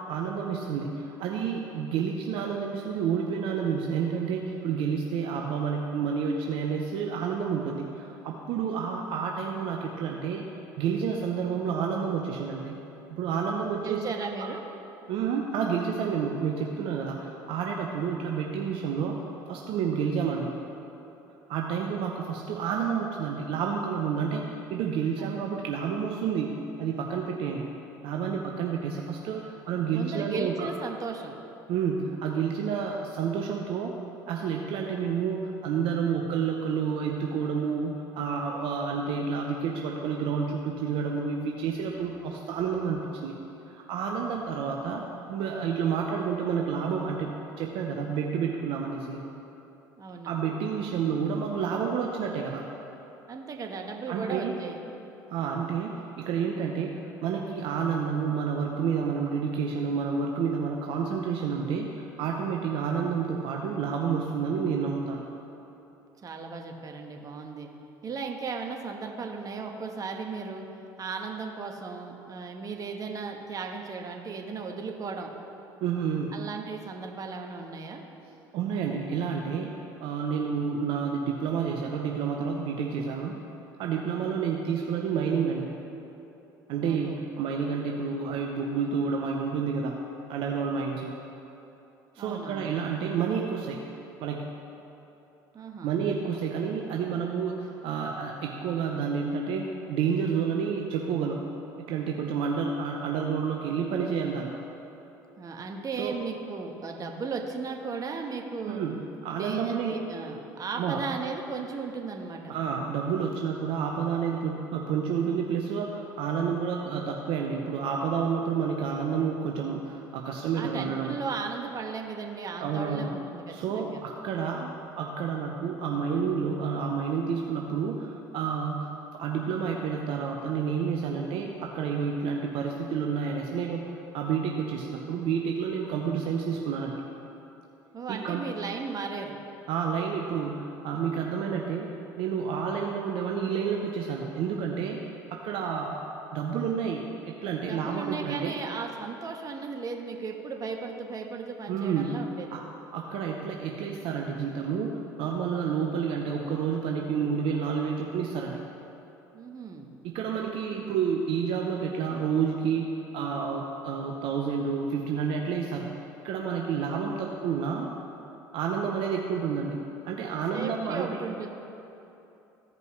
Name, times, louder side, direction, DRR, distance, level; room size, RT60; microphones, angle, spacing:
voice 1, 0.1-10.5 10.8-12.7 13.1-14.0 14.4-14.5 15.1-19.2 19.5-20.5 21.5-27.7 28.0-30.7 31.7-33.9 34.3-43.4 43.7-45.0 45.3-49.2 50.2-52.6 54.1-54.5 55.3-65.2 75.8-76.4 78.5-79.7 80.0-83.4 83.8-85.7 86.7-90.0 90.3-91.2 92.1-93.8 94.2-94.5 95.8-101.4 101.8-104.5 106.0-106.1 108.7-109.9 110.8-111.0 112.5-121.2 122.6-123.2 123.5-133.9 134.1-137.0 138.1-138.5 139.7-146.0 146.3-147.1 147.4-148.5 151.7-152.2 152.5-152.6 152.9-154.9 155.2-158.6 160.0-165.9 166.2-167.9 168.5-171.1, right 6 dB, 65° right, 0 dB, 0.7 m, -29 dB
voice 2, 13.8-14.6 25.2-25.4 29.9-31.4 50.0-50.6 53.3-54.8 66.2-67.7 68.0-70.7 71.0-75.3 76.3-78.0 86.8-87.2 92.2-92.7 95.5-96.0 105.4-108.8 109.3-112.4 120.5-124.0 137.9-139.4 147.7-152.5 159.3-159.9 170.5-171.5, right 5 dB, 35° right, 2 dB, 1.2 m, -36 dB
15.0 x 5.3 x 3.1 m, 2.9 s
hypercardioid pair, 65°, 10 cm